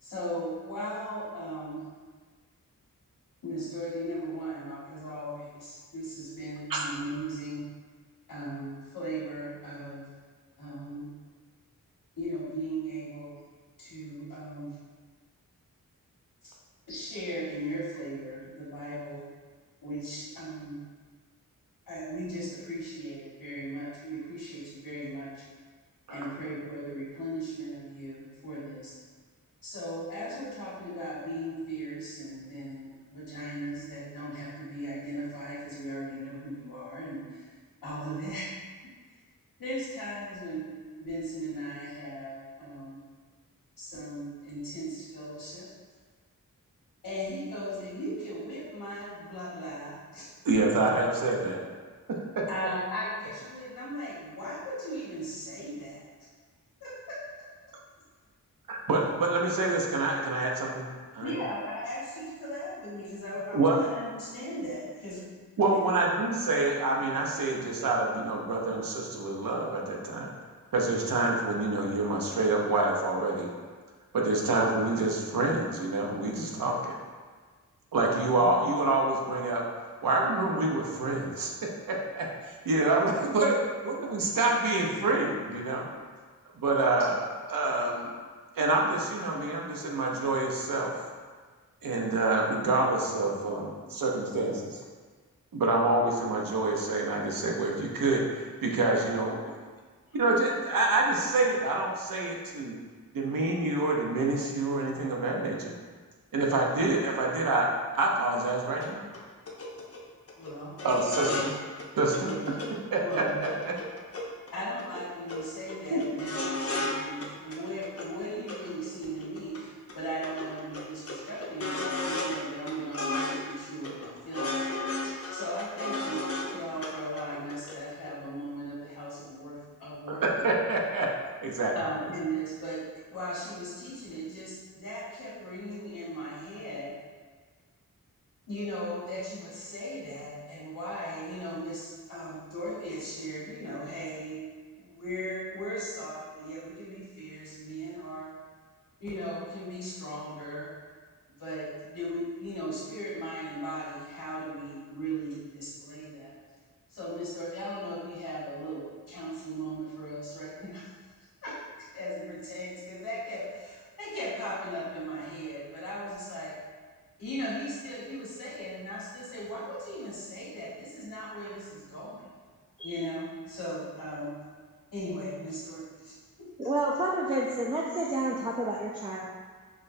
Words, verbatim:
So while um, Miz Dorothy, number one, as always, this has been an amazing um, flavor of, um, you know, being able to um, share in your flavor the Bible, which um, I, we just appreciate it very much. We appreciate you very much and pray for the replenishment of you for this. So as we're talking about being fierce and then vaginas that don't have to be identified because we already know who you are and all of that, there's times when Vincent and I have um, some intense fellowship. And he goes, and you can whip my blah blah. Yes, I have said that. um, I pictured it, and I'm like, why would you even say that? but but let me say this. Can I can I add something? Yeah, I asked you to collaborate because I, I want to understand that. Well, when I do say it, I mean I say it just out of you know brother and sister with love at that time. Because there's times when you know you're my straight up wife already, but there's times when we're just friends. You know, we just talking. Like you all, you would always bring up, well, I remember we were friends. you know, but we stopped being friends, you know. But, uh, um, and I'm just, you know, I mean, I'm just in my joyous self, and uh, regardless of um, circumstances. But I'm always in my joyous state, and I just say, well, if you could, because, you know, you know, just, I, I just say it. I don't say it to demean you or diminish you or anything of that nature. And if I did, if I did, I, I apologize right now. Oh, sister, sister. I don't like when you say that. Where, where do you really see me? But I don't want to be disrespectful. I don't want to be sure. So I thank you all for allowing us to have a moment of the house of worth of work. Exactly. Um, in this, but while she was teaching it, just that kept ringing in my head, you know, that you would say that and why, you know, Miss um, Dorothy has shared, you know, hey, we're, we're soft, yeah, we can be fierce, men are, you know, can be stronger, but do, you know, spirit, mind, and body, how do we really display that? So, Miss Dorothy, I don't know if you have a little counseling moment for us right now. As it pertains, because that kept, that kept popping up in my head. But I was just like, you know, he still, he was saying, and I still say, why would you even say that? This is not where this is going, you know? So, um, anyway, Miz Dorothy. Well, Father Vincent, let's sit down and talk about your child.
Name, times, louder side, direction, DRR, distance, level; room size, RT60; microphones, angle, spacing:
voice 1, 0.0-1.8 3.4-7.6 8.3-10.0 10.6-11.1 12.2-13.4 13.8-14.7 16.4-16.5 16.9-19.2 19.8-20.8 21.9-25.4 26.1-28.9 29.6-37.4 37.8-38.5 39.6-40.7 41.0-43.0 43.8-45.6 47.0-50.2 52.5-56.0 56.8-57.2 61.2-65.4 65.7-66.0 78.4-78.5 110.4-110.8 111.1-111.5 112.2-112.5 113.0-113.6 114.5-124.6 125.0-130.5 131.7-132.8 133.1-136.9 138.5-144.4 144.8-148.3 149.0-150.7 151.4-156.3 156.9-160.9 161.4-161.5 161.9-166.5 167.2-172.2 172.8-174.3 174.9-176.1, right 1 dB, 85° left, -10 dB, 1.3 m, -37 dB
voice 2, 50.4-51.6 52.4-52.5 58.7-61.3 63.5-63.8 65.6-70.3 70.7-73.5 74.1-77.0 77.9-79.6 80.0-81.5 81.9-85.9 86.6-87.2 87.5-88.1 88.6-90.9 91.8-94.8 95.5-99.5 100.1-102.8 103.1-105.8 106.3-107.7 107.9-109.0 110.8-111.4 112.0-112.3 112.9-113.5 115.9-116.0 130.1-131.1 131.4-131.7, right 2 dB, 70° right, 0 dB, 0.7 m, -27 dB
Chaotic Out of Tune Mandolin, 108.8-108.9 109.1-109.2 109.5-110.0 110.3-110.5 110.8-111.5 111.8-111.9 112.1-112.7 112.9-114.5 114.8-115.0 115.3-115.4 115.7-117.0 117.2-118.1 118.5-119.6 119.9-120.0 120.2-122.4 122.7-123.5 123.8-126.5 126.8-126.9 127.2-127.8 128.0-128.1, left 2 dB, 45° left, 0.6 m, -34 dB
voice 3, 176.6-179.2, right 1 dB, 15° right, -2 dB, 0.3 m, -30 dB
6.0 x 2.2 x 2.6 m, 1.5 s
wide cardioid pair, 60°, 34 cm